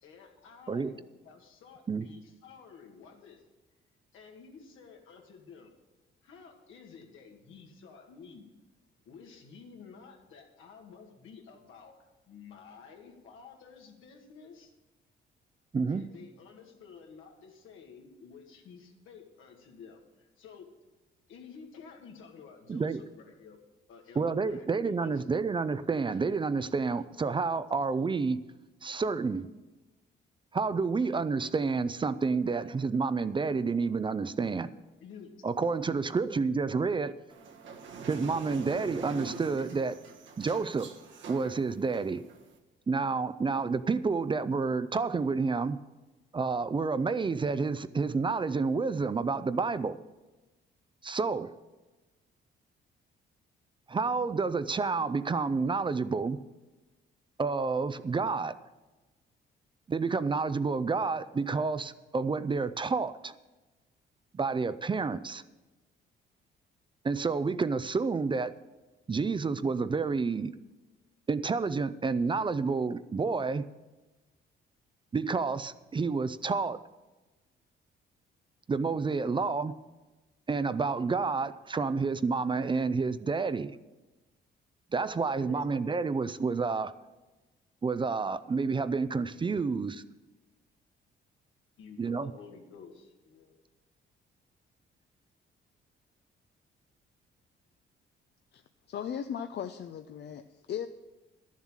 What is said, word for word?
And I Wait. have sought Mm. thee early. Watch this. And he said unto them, how is it that ye sought me? Wist ye not that I must be about my Father's business? Mm-hmm. And they understood not the saying which he spake unto them. So he, he can't be talking about Joseph they, right here. Uh, well, they, they didn't understand. They didn't understand. They didn't understand. So how are we certain? How do we understand something that his mom and daddy didn't even understand? According to the scripture you just read, his mom and daddy understood that Joseph was his daddy. Now, now the people that were talking with him uh, were amazed at his, his knowledge and wisdom about the Bible. So, how does a child become knowledgeable of God? They become knowledgeable of God because of what they're taught by their parents. And so we can assume that Jesus was a very intelligent and knowledgeable boy because he was taught the Mosaic law and about God from his mama and his daddy. That's why his mama and daddy was was uh was uh maybe have been confused. You, you know. Holy Ghost. So here's my question, LeGrand. If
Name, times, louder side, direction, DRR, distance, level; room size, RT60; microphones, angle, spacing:
voice 1, 0.0-3.4 4.1-5.7 6.2-8.5 9.1-12.0 12.3-14.7 15.9-20.7 21.3-23.6 23.9-24.7 25.0-25.2 35.0-35.4 85.3-85.6 91.8-93.6, left 6 dB, 80° left, 2 dB, 2.0 m, -51 dB
voice 2, 15.7-16.1 22.7-23.0 24.2-28.4 28.8-29.5 30.5-34.7 35.4-37.1 38.1-40.0 40.4-40.9 41.3-42.2 42.9-45.8 46.3-50.0 51.0-51.5 53.9-56.4 57.4-58.5 59.9-63.3 64.3-65.4 67.0-68.5 69.1-70.5 71.3-73.7 75.1-76.8 78.7-79.7 80.5-83.8 84.9-86.9 87.8-90.0 92.0-92.3, right 4 dB, 25° right, 13 dB, 0.5 m, -29 dB
sound 1, 37.3-42.6, right 5 dB, 70° right, 1.5 m, -44 dB
voice 3, 98.9-100.4 100.7-100.9, left 8 dB, 60° left, 8 dB, 0.6 m, -36 dB
11.5 x 7.3 x 7.3 m, 1.1 s
cardioid pair, 90°, 20 cm